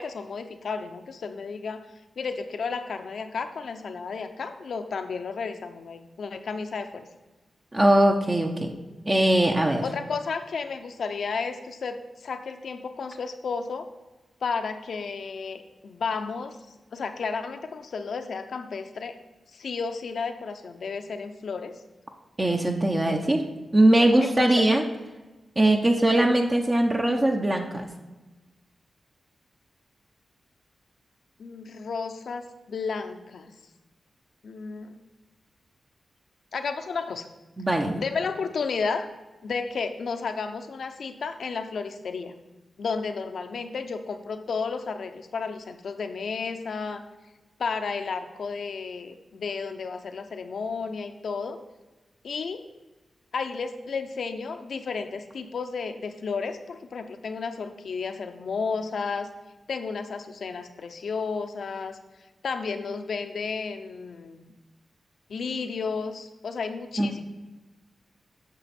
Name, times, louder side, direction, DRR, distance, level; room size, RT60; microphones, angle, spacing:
voice 1, 0.0-1.9 2.2-7.1 9.8-13.9 14.4-19.2 19.5-21.8 24.2-24.7 26.2-26.3 31.4-33.5 34.4-35.0 36.5-37.3 38.0-39.1 39.4-42.3 42.8-47.0 47.6-51.6 52.2-52.6 53.3-59.3 59.7-62.0 62.4-64.5 65.3-67.2, left 5 dB, 75° left, 8 dB, 0.7 m, -32 dB
voice 2, 7.7-8.7 9.1-9.8 22.4-23.4 23.7-24.8 25.6-27.9 37.6-38.0 67.0-67.1, right 1 dB, 30° right, 2 dB, 1.0 m, -21 dB
9.1 x 6.1 x 4.3 m, 1.1 s
cardioid pair, 45°, 0 cm